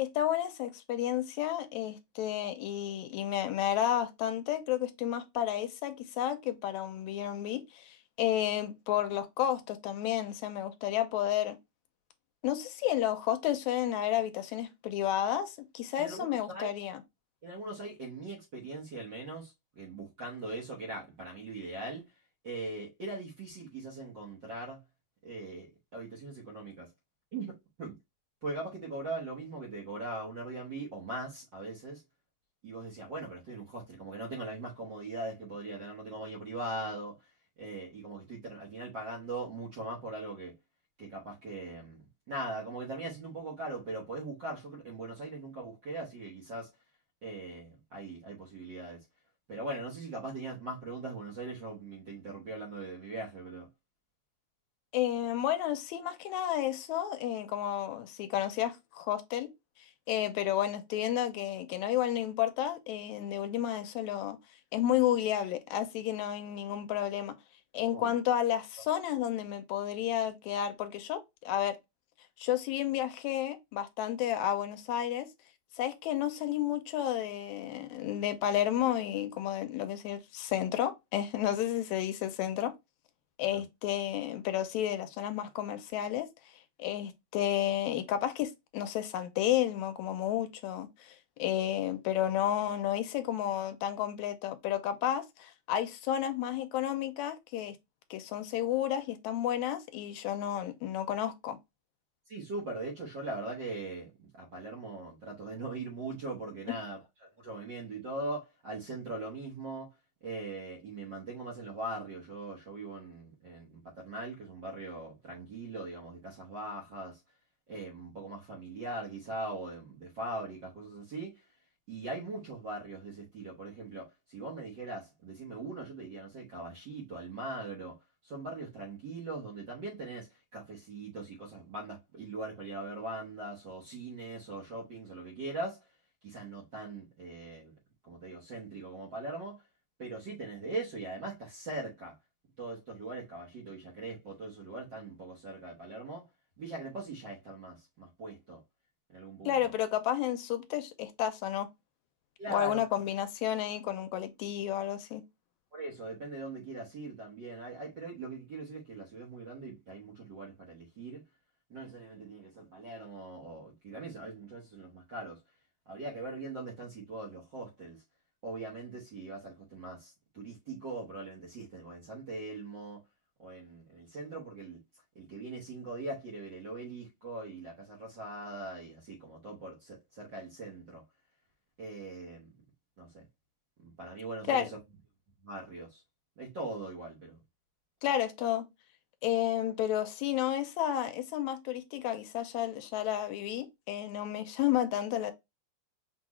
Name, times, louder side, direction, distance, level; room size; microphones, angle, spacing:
voice 1, 0.0-11.6 12.4-17.0 54.9-59.5 60.1-64.4 64.7-67.4 67.7-71.8 72.4-75.3 75.8-82.7 83.4-86.3 86.8-97.8 98.1-101.6 149.5-151.7 152.5-155.2 184.5-184.7 188.0-188.7 189.2-195.3, left 11 dB, 80° left, 1.9 m, -31 dB
voice 2, 16.0-16.7 17.4-22.0 22.4-24.8 25.2-26.9 27.3-28.0 28.4-32.0 32.6-37.2 37.6-40.5 41.0-46.7 47.2-49.0 49.5-53.7 67.8-68.2 83.4-83.6 102.3-109.9 110.2-117.2 117.7-121.4 121.9-128.0 128.2-135.8 136.2-137.7 138.0-139.6 140.0-142.1 142.6-146.3 146.6-148.6 149.1-149.7 152.4-152.8 155.7-161.2 161.7-165.4 165.9-168.0 168.4-173.0 173.4-174.8 175.1-181.0 181.8-182.5 183.0-183.2 183.8-184.8 185.4-186.0 186.4-187.4, right 2 dB, 55° right, 1.2 m, -41 dB
5.9 x 2.3 x 3.0 m
omnidirectional pair, 3.4 m